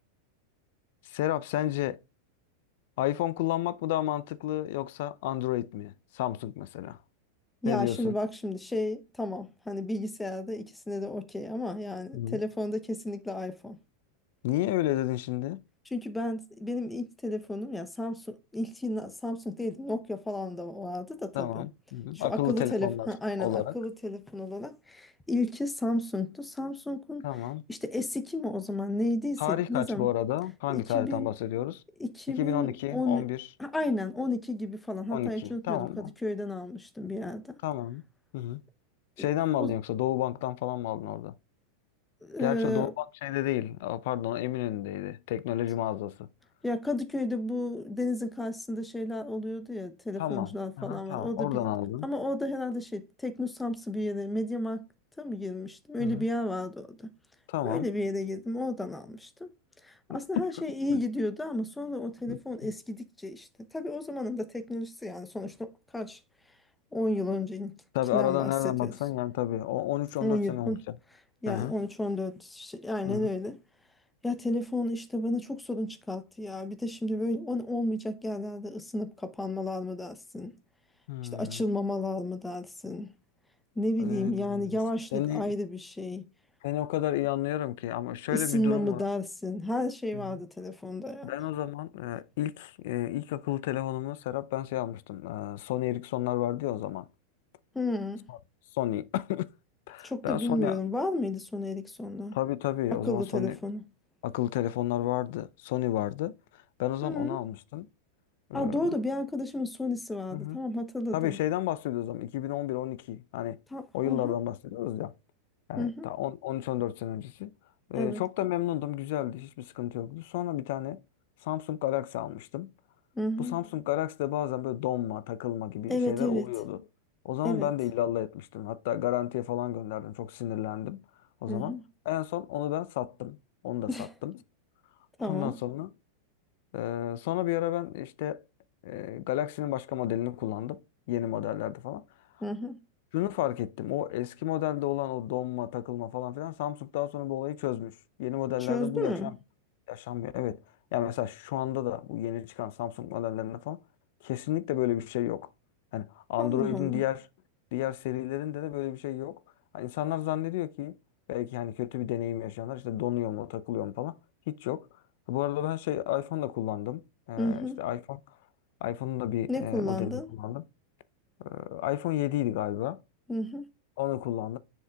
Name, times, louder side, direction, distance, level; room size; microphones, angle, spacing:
voice 1, 1.0-2.0 3.0-7.0 7.7-8.1 12.1-12.4 14.4-15.6 21.3-23.1 23.4-23.7 27.2-27.6 29.4-31.8 32.4-33.5 35.1-36.1 37.6-38.0 38.3-38.6 39.2-41.3 42.4-46.3 50.2-52.1 56.0-56.2 57.5-57.9 60.1-60.4 60.9-61.0 62.3-62.4 67.9-71.0 71.5-71.7 73.0-73.3 81.1-81.6 84.0-84.7 85.1-85.5 86.6-89.0 90.1-90.4 91.2-97.1 98.3-98.4 98.7-99.5 99.9-100.8 102.3-103.6 104.2-106.4 106.8-107.9 108.5-108.8 110.3-110.6 111.1-113.6 113.9-115.1 115.7-117.5 117.9-121.0 121.4-122.7 123.4-126.8 127.2-131.0 131.4-131.7 132.1-133.4 133.6-134.3 135.2-135.9 136.7-138.4 138.8-140.8 141.1-142.0 143.1-149.3 149.9-150.6 150.9-153.8 154.2-155.5 155.9-157.3 157.7-159.4 159.7-161.0 161.3-164.2 164.5-164.9 165.3-168.2 168.8-170.7 171.4-173.0 174.0-174.6, left 14 dB, 60° left, 0.4 m, -31 dB
voice 2, 7.6-13.8 15.9-21.7 22.1-27.3 27.7-30.1 30.7-31.3 32.0-33.3 33.6-37.6 39.2-39.3 39.6-39.7 42.2-42.9 46.6-51.7 52.0-54.9 55.2-57.1 57.6-59.5 59.8-63.5 63.7-66.2 66.9-67.8 68.1-68.9 70.2-70.8 71.4-73.6 74.2-80.6 81.3-83.1 83.8-86.3 88.3-91.4 97.7-98.3 100.0-102.4 102.9-103.8 107.0-107.4 108.5-111.4 113.7-114.4 115.8-116.1 117.9-118.2 123.2-123.6 125.9-126.5 127.4-127.7 131.5-131.8 133.9-134.1 135.2-135.6 142.4-142.8 148.7-149.4 156.4-157.0 167.4-167.8 169.5-170.3 173.3-173.7, left 2 dB, 10° left, 0.6 m, -32 dB
7.4 x 6.2 x 2.3 m
hypercardioid pair, 95°, 0 cm